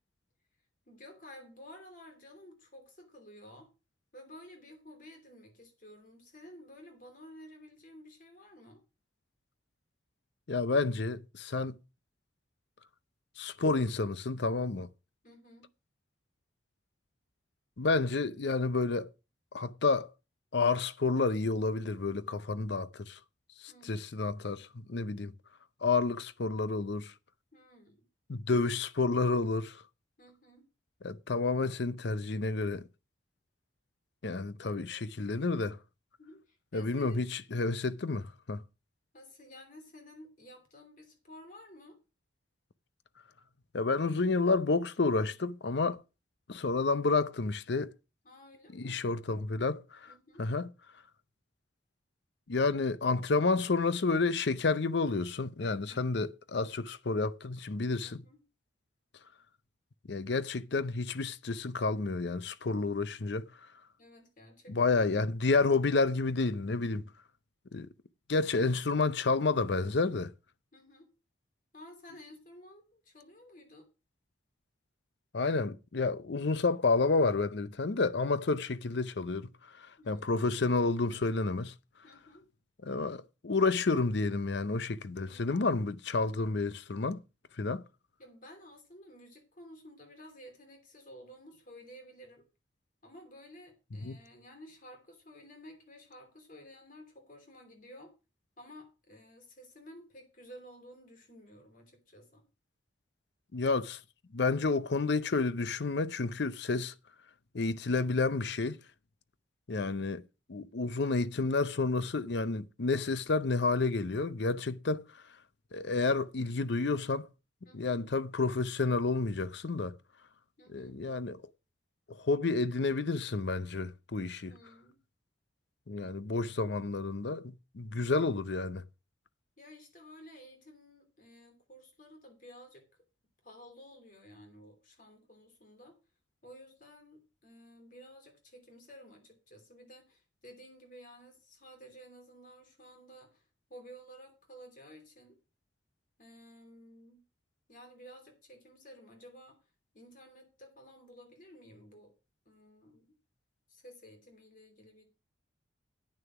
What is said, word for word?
Gökay, bu aralar canım çok sıkılıyor ve böyle bir hobi edinmek istiyorum. Senin böyle bana önerebileceğin bir şey var mı? Ya bence sen spor insanısın, tamam mı? Hı hı. Bence yani böyle, hatta ağır sporlar iyi olabilir, böyle kafanı dağıtır. Hı. Stresini atar, ne bileyim. Ağırlık sporları olur. Hı. Dövüş sporları olur. Hı hı. Ya, tamamen senin tercihine göre yani tabii şekillenir de. Hı. Ya Ya bilmiyorum, senin hiç heves ettin mi? Heh. nasıl yani senin yaptığın bir spor var mı? Ya ben uzun yıllar boksla uğraştım ama sonradan bıraktım işte. Aa, öyle mi? İş ortamı falan. Hı hı. Hı. Yani antrenman sonrası böyle şeker gibi oluyorsun. Yani sen de az çok spor yaptığın için Hı bilirsin. hı. Ya gerçekten hiçbir stresin kalmıyor yani sporla uğraşınca. Evet, Baya gerçekten. yani diğer hobiler gibi değil, ne bileyim. Ee, Gerçi enstrüman çalma da benzer de. Hı hı. Aa, sen enstrüman çalıyor muydun? Aynen ya, uzun sap bağlama var bende bir tane de, amatör şekilde çalıyorum. Yani Hı. profesyonel olduğum söylenemez. Hı hı. Ama uğraşıyorum diyelim yani, o şekilde. Senin var mı bir çaldığın bir enstrüman filan? Ya ben aslında müzik konusunda biraz yeteneksiz olduğumu söyleyebilirim. Ama böyle Hı e, hı. yani şarkı söylemek ve şarkı söyleyenler çok hoşuma gidiyor. Ama e, sesimin pek güzel olduğunu düşünmüyorum açıkçası. Ya s- bence o konuda hiç öyle düşünme. Çünkü ses eğitilebilen bir şey. Yani u- uzun eğitimler sonrası yani ne sesler ne hale geliyor. Gerçekten e- eğer ilgi duyuyorsan, Hı hı, yani tabii profesyonel olmayacaksın da hı e, hı, yani hobi edinebilirsin bence bu işi. hı. Yani boş zamanlarında güzel olur yani. Ya işte böyle eğitim e, kursları da birazcık pahalı oluyor yani o şan konusunda. O yüzden e, birazcık çekimserim açıkçası. Bir de dediğin gibi yani sadece en azından şu anda hobi olarak kalacağı için e, yani birazcık çekimserim. Acaba internette falan bulabilir miyim bu e, ses eğitimiyle ilgili bir...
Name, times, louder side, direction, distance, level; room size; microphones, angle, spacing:
voice 1, 0.9-3.7 4.1-8.8 15.2-15.7 23.7-24.1 27.5-28.1 30.2-30.7 34.6-35.1 36.2-37.4 39.1-42.0 48.2-49.1 50.1-50.4 55.9-56.0 58.0-58.4 64.0-65.2 70.7-71.1 71.7-73.9 80.0-80.3 82.0-82.4 85.1-85.5 88.2-92.5 93.0-98.1 98.6-102.5 117.6-118.1 120.6-121.0 124.5-125.0 125.9-126.3 129.6-132.8 133.4-136.0 136.4-143.4 143.7-145.4 146.2-147.2 147.7-149.6 149.9-152.1 152.4-153.2 153.7-155.0, equal, 40° left, 3.0 m, -53 dB
voice 2, 10.5-11.7 13.4-14.9 17.8-19.1 19.5-20.1 20.5-23.2 23.6-25.3 25.8-27.1 28.3-29.8 31.0-32.8 34.2-35.8 36.7-38.6 43.7-46.0 46.5-47.9 48.7-50.1 50.4-50.7 52.5-58.2 60.1-63.4 64.7-67.1 67.7-67.9 68.3-70.3 75.3-79.5 79.8-81.7 82.8-87.2 87.6-87.8 94.0-94.2 103.5-104.0 104.3-106.9 107.5-108.8 109.7-110.2 110.5-115.0 115.7-117.3 117.7-120.0 120.7-121.4 122.1-124.5 125.9-128.8, left 3 dB, 60° left, 0.6 m, -30 dB
9.1 x 6.6 x 5.9 m
head